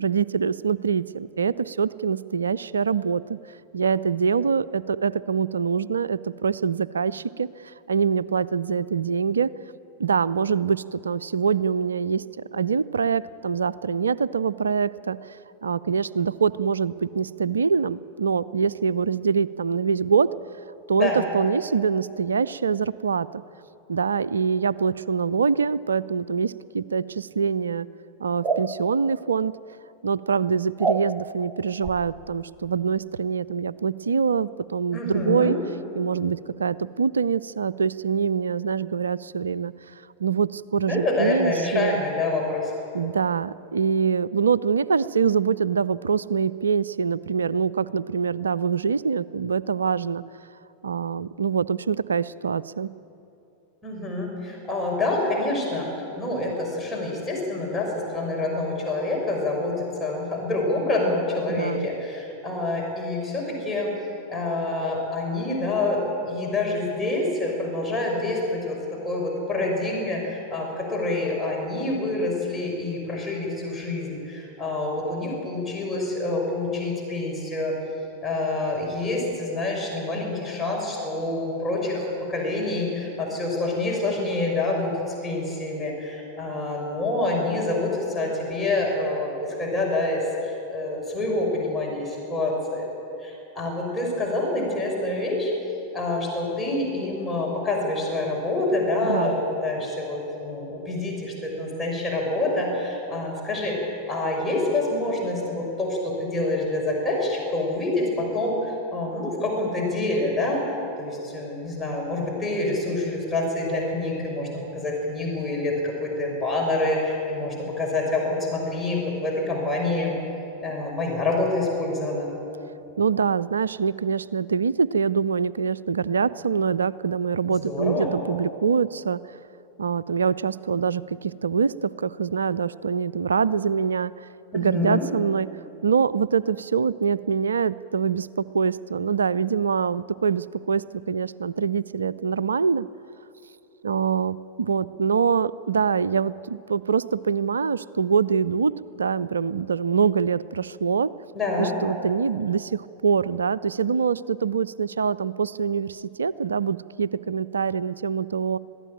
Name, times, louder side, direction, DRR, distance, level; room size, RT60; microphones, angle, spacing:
voice 1, 0.0-3.4 3.7-9.5 10.0-12.2 12.5-15.4 15.6-20.3 20.9-23.4 23.9-27.9 28.2-29.5 30.0-35.6 35.9-39.7 40.2-42.0 42.9-50.2 50.8-52.9 61.5-61.9 99.1-99.4 123.0-129.3 129.8-134.1 134.5-135.5 135.8-142.9 143.8-151.1 151.6-158.6, right 6 dB, 70° right, 20 dB, 0.4 m, -24 dB
sound 1, 28.4-28.7 30.8-31.0 31.8-32.0, right 5 dB, 20° right, 1.3 m, -24 dB
voice 2, 34.9-35.6 40.9-42.7 53.8-63.9 64.3-77.7 78.2-92.9 93.2-95.5 95.9-120.1 120.6-122.3 127.6-128.1 134.5-135.0 151.3-151.7, left 2 dB, 10° left, -2 dB, 6.1 m, -27 dB
22.0 x 15.5 x 9.0 m, 2.9 s
figure-of-eight pair, 90°, 0 cm